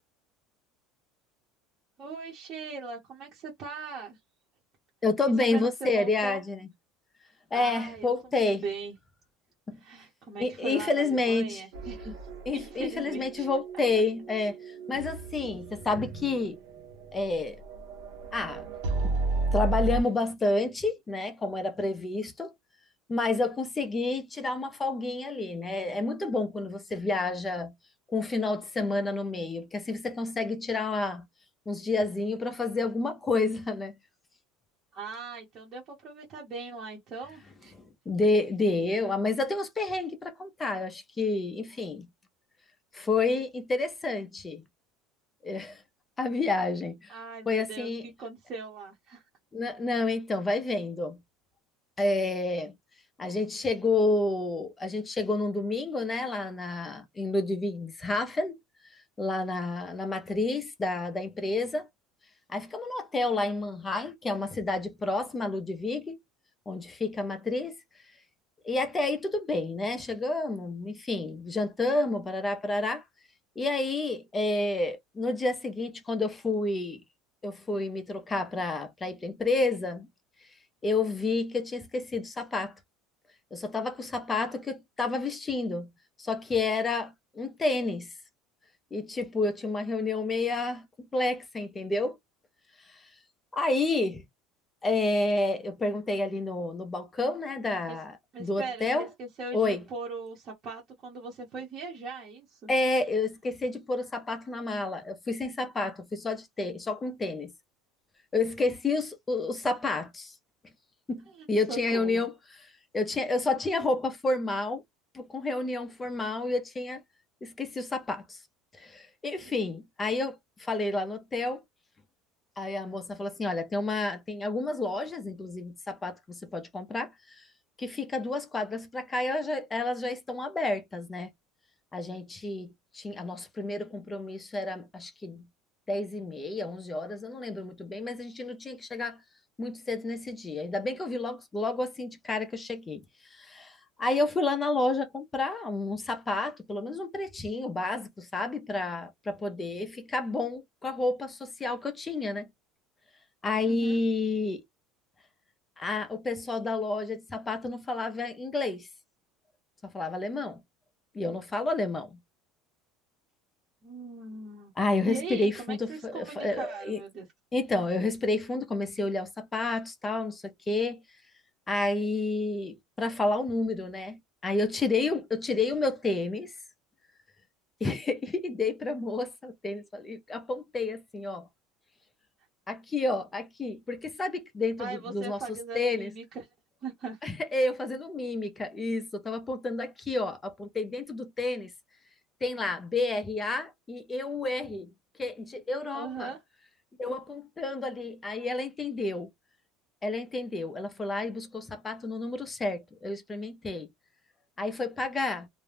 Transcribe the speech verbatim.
Oi, Sheila, como é que você tá? Eu tô Fiquei bem, sabendo que você você, voltou. Ariadne? É, Ai, eu tô muito voltei. bem. Como é que foi I- lá na Infelizmente, Alemanha? in- infelizmente Infelizmente. voltei. É, mas assim, você sabe que é, ah, trabalhamos bastante, né? Como era previsto, mas eu consegui tirar uma folguinha ali, né? É muito bom quando você viaja com um final de semana no meio, porque assim você consegue tirar uma- uns diazinhos para fazer alguma coisa, né? Ah, então deu pra aproveitar bem lá, então? De, deu, ah, mas eu tenho uns perrengues para contar. Eu acho que, enfim, foi interessante a viagem. Ai, Foi meu Deus, o que assim, aconteceu lá? n- não, então, vai vendo. É, a gente chegou, a gente chegou num domingo, né, lá na, em Ludwigshafen, lá na, na matriz da, da empresa. Aí ficamos no hotel lá em Mannheim, que é uma cidade próxima a Ludwig, onde fica a matriz. E até aí tudo bem, né? Chegamos, enfim, jantamos, parará, parará. E aí, é, no dia seguinte, quando eu fui, eu fui me trocar para para ir para a empresa, eu vi que eu tinha esquecido o sapato. Eu só estava com o sapato que eu estava vestindo, só que era um tênis. E, tipo, eu tinha uma reunião meia complexa, entendeu? Aí, é, eu perguntei ali no, no balcão, né, Mas, da, mas do espera, você hotel. esqueceu de Oi. pôr o sapato quando você foi viajar, é isso? É, eu esqueci de pôr o sapato na mala. Eu fui sem sapato, eu fui só de tênis, só com tênis. Eu esqueci os, os sapatos. E eu tinha Socorro. reunião, eu tinha, eu só tinha roupa formal, com reunião formal, e eu tinha esqueci os sapatos. Enfim, aí eu falei lá no hotel, aí a moça falou assim: olha, tem uma, tem algumas lojas, inclusive de sapato, que você pode comprar, que fica duas quadras para cá e elas já, elas já estão abertas, né? A gente tinha, a nosso primeiro compromisso era, acho que dez e meia, onze horas, eu não lembro muito bem, mas a gente não tinha que chegar muito cedo nesse dia. Ainda bem que eu vi logo, logo assim de cara que eu cheguei. Aí eu fui lá na loja comprar um, sapato, pelo menos um pretinho básico, sabe? Para para poder ficar bom com a roupa social que eu tinha, né? Uhum. Aí a- o pessoal da loja de sapato não falava inglês, só falava alemão. E eu não falo alemão. Hum. Ah, eu E respirei aí, como é que fundo. vocês se fa- fa- comunicaram, e- meu Deus? Então, eu respirei fundo, comecei a olhar os sapatos, tal, não sei o quê. Aí, para falar o número, né? Aí eu tirei, o- eu tirei o meu tênis e dei para a moça o tênis, falei, apontei assim, ó, aqui, ó, aqui, porque sabe que dentro Ai, do- dos você nossos fazendo tênis, mímica. eu fazendo mímica, isso, eu tava apontando aqui, ó, apontei dentro do tênis, tem lá B R A e E U R, que é de Europa. Aham. Eu apontando ali, aí ela entendeu. Ela entendeu. Ela foi lá e buscou o sapato no número certo. Eu experimentei. Aí foi pagar.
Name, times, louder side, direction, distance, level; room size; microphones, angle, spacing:
voice 1, 2.0-4.2 5.5-6.4 7.5-8.9 9.8-12.1 12.5-13.5 34.9-37.7 47.1-47.9 48.2-49.2 97.9-98.0 98.3-102.7 111.3-112.3 119.4-119.5 153.6-154.0 163.8-164.7 165.0-167.2 184.8-186.4 186.8-187.2 195.9-196.4, right 4 dB, 30° right, 0.8 m, -40 dB
voice 2, 5.0-6.7 7.5-8.6 9.7-9.8 10.4-11.6 12.5-16.6 17.1-17.6 18.3-18.7 19.0-19.1 19.5-22.5 23.1-27.7 28.1-31.3 31.7-33.9 37.8-42.1 42.9-44.6 45.4-45.8 46.2-47.1 47.5-48.1 49.5-51.2 52.0-52.7 53.2-58.6 59.2-61.9 62.5-66.2 66.7-67.7 68.6-73.0 73.6-77.0 77.4-80.1 80.8-82.7 83.5-85.9 86.2-88.1 88.9-90.9 91.1-92.2 92.9-93.0 93.5-94.2 94.8-99.1 99.5-99.8 102.7-107.5 108.3-110.3 111.1-112.3 112.9-114.8 115.1-117.0 117.4-118.4 118.8-121.6 122.6-127.4 127.8-131.3 131.9-135.4 135.9-139.2 139.6-143.0 143.3-152.5 153.4-154.6 155.8-158.9 159.8-160.6 161.1-162.2 164.8-167.0 167.5-171.0 171.7-176.5 177.8-181.4 182.7-185.4 185.7-186.1 187.2-191.7 192.4-194.9 195.2-196.3 197.0-199.3 200.0-203.9 204.6-205.5, left 3 dB, 15° left, 0.4 m, -30 dB
sound 1, 11.7-20.0, right 3 dB, 70° right, 0.8 m, -34 dB
2.4 x 2.1 x 3.2 m
cardioid pair, 165°, 0 cm